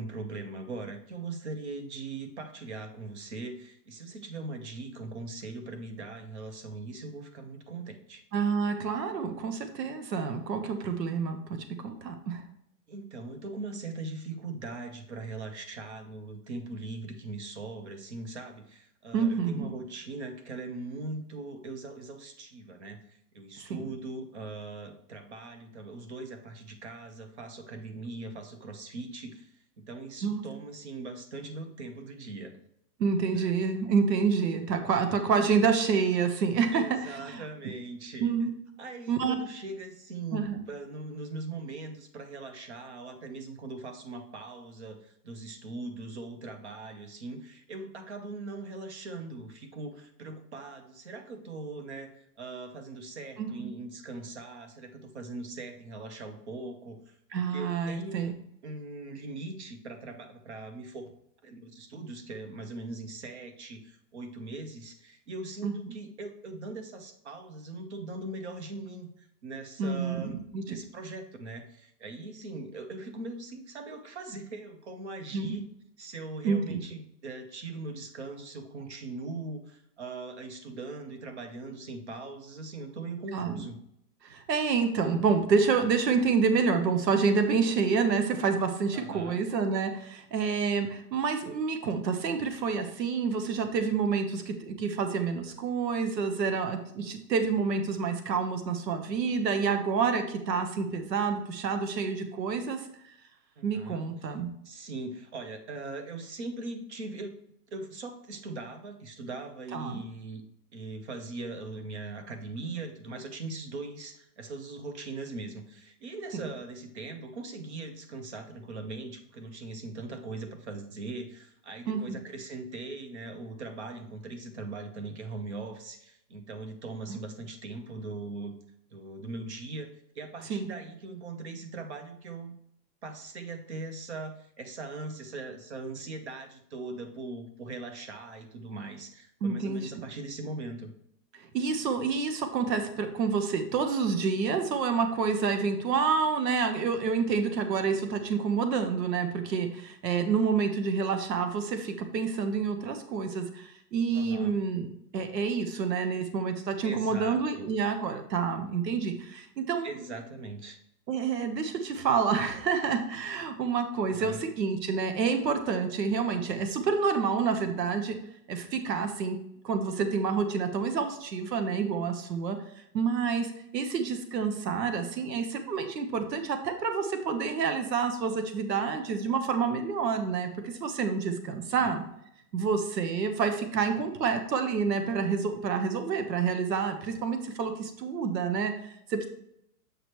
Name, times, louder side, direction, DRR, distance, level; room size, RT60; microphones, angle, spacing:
voice 1, 0.0-8.2 12.9-23.0 23.3-29.5 29.8-32.5 33.3-33.5 35.1-35.2 36.7-38.3 38.8-52.1 52.4-57.1 57.5-61.0 61.4-69.1 69.4-70.4 70.7-75.6 76.0-83.8 88.9-89.4 103.6-104.0 104.6-107.4 107.7-110.4 110.7-128.5 128.9-129.9 130.1-132.5 133.0-140.9 154.1-154.6 156.8-157.7 159.8-160.8 164.0-164.4 181.8-181.9, right 3 dB, 40° right, 8 dB, 0.9 m, -40 dB
voice 2, 8.3-12.4 19.1-19.7 23.7-23.9 30.2-30.4 33.0-37.4 38.2-38.5 39.1-39.3 40.3-40.6 53.4-53.7 57.3-58.4 65.6-65.7 69.8-70.8 75.3-75.6 76.4-76.8 83.3-83.6 84.2-102.9 103.6-104.5 109.7-110.0 116.3-116.5 121.9-122.2 127.1-127.2 130.5-130.7 139.4-140.0 141.3-154.9 155.1-160.1 161.1-168.1 168.5-169.4 169.6-172.6 172.9-182.0 182.5-189.3, right 5 dB, 75° right, 7 dB, 1.2 m, -28 dB
7.8 x 5.0 x 3.0 m, 0.76 s
hypercardioid pair, 180°, 50 cm